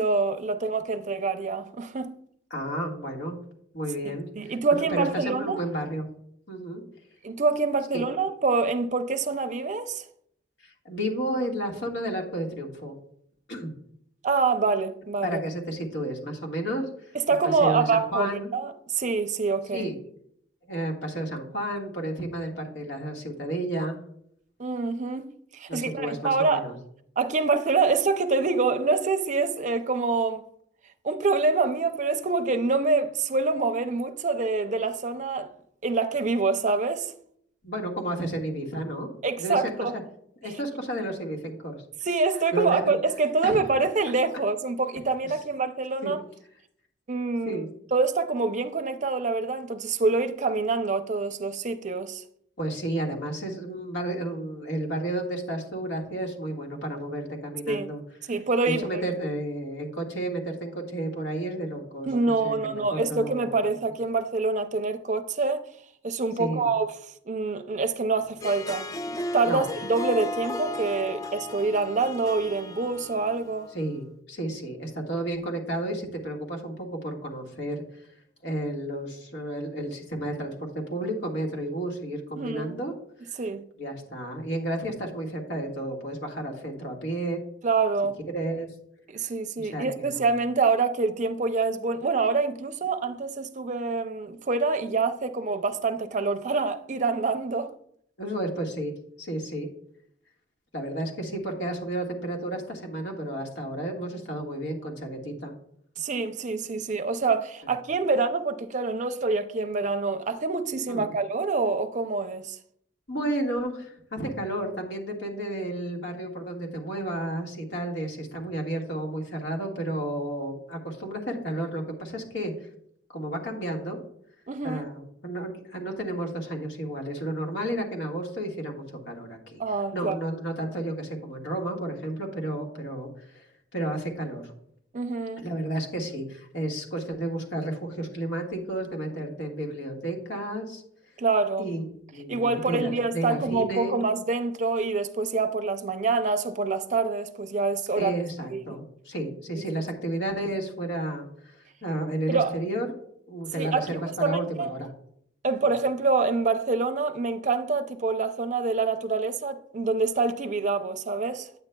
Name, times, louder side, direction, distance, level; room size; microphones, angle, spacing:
voice 1, 0.0-2.2 4.4-5.6 7.2-10.0 14.2-15.4 17.3-19.9 24.6-25.3 25.5-26.6 27.2-30.4 31.0-35.5 35.8-37.1 39.2-39.9 42.1-46.2 47.1-47.6 47.9-52.2 57.7-57.9 58.3-58.9 62.1-65.6 66.0-66.9 67.3-73.7 82.4-82.8 83.4-83.6 87.6-88.2 89.1-97.7 106.0-112.6 124.5-124.8 129.6-130.1 134.9-135.5 141.2-141.7 142.3-148.1 148.4-148.6 149.5-149.6 152.3-152.6 153.6-154.7 155.4-161.5, right 4 dB, 45° right, 0.5 m, -26 dB
voice 2, 2.5-3.4 3.7-6.1 6.5-6.8 7.9-8.0 10.6-12.9 13.5-13.7 15.2-17.2 17.4-18.5 19.7-19.9 20.7-24.0 25.7-26.7 37.6-39.1 39.4-40.0 40.4-41.8 42.5-43.0 43.4-43.6 46.0-46.2 47.4-47.7 52.6-58.3 58.7-62.1 62.4-63.5 66.4-66.7 69.4-69.6 73.7-78.0 78.4-82.9 83.2-83.3 83.8-87.4 88.3-88.7 89.6-90.3 98.2-98.9 99.2-99.7 100.7-105.5 110.9-111.2 113.1-122.7 123.1-124.0 124.6-129.6 129.9-134.5 135.4-140.8 141.6-141.8 142.1-144.0 148.0-152.9 153.3-154.9, right 1 dB, 85° left, 1.6 m, -32 dB
Harp, 68.3-73.7, left 2 dB, 20° left, 0.3 m, -35 dB
9.2 x 8.1 x 2.2 m
head